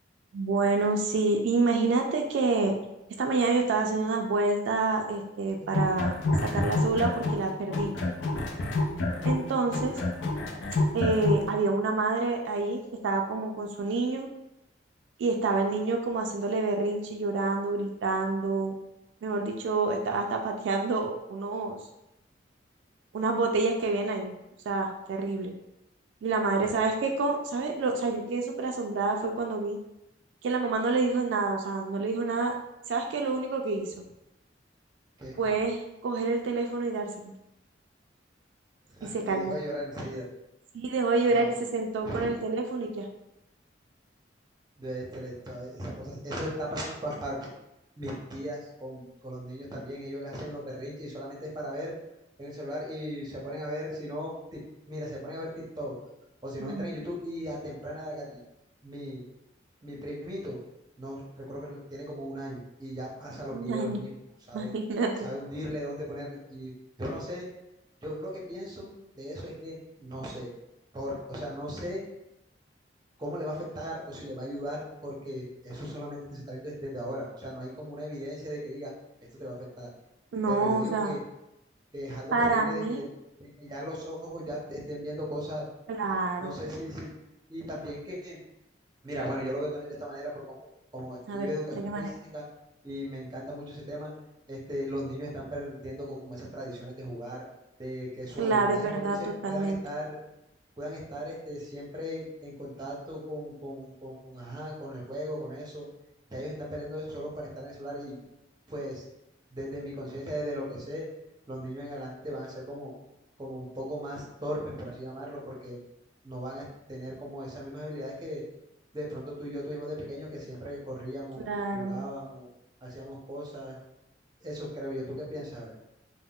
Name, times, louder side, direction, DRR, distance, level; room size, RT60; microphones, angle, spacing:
voice 1, 0.3-2.7 3.2-6.1 6.4-7.9 9.2-10.0 10.9-14.3 15.2-18.7 19.2-21.7 23.1-24.4 24.7-25.5 26.2-29.8 30.4-32.5 32.9-34.0 35.4-37.3 39.1-39.6 40.7-43.1 56.6-56.9 63.5-64.0 64.5-65.3 80.3-81.2 82.3-83.0 86.0-86.6 91.3-92.1 98.4-99.8 121.4-122.0, right 3 dB, 80° right, 3 dB, 0.3 m, -28 dB
sound 1, 5.6-7.4 7.7-11.5, left 2 dB, 80° left, 0.5 m, -28 dB
voice 2, 35.2-35.7 38.9-40.3 41.3-41.5 42.0-42.3 44.8-47.5 48.0-51.9 52.4-54.6 54.9-55.9 56.4-58.4 58.8-59.2 59.8-60.6 61.0-64.2 64.5-64.7 65.2-66.7 67.0-67.5 68.0-70.5 70.9-72.0 73.2-78.9 79.4-79.9 80.5-81.2 81.9-83.1 83.4-85.7 86.4-87.1 87.5-88.4 89.0-90.6 90.9-92.4 92.8-94.1 94.5-97.4 97.8-100.2 100.8-105.9 106.3-108.2 108.7-109.0 109.5-111.1 111.5-112.9 113.4-115.8 116.2-118.4 118.9-121.4 121.7-122.5 122.8-123.8 124.4-125.8, equal, 25° right, -3 dB, 0.6 m, -37 dB
3.5 x 2.1 x 2.3 m, 0.88 s
head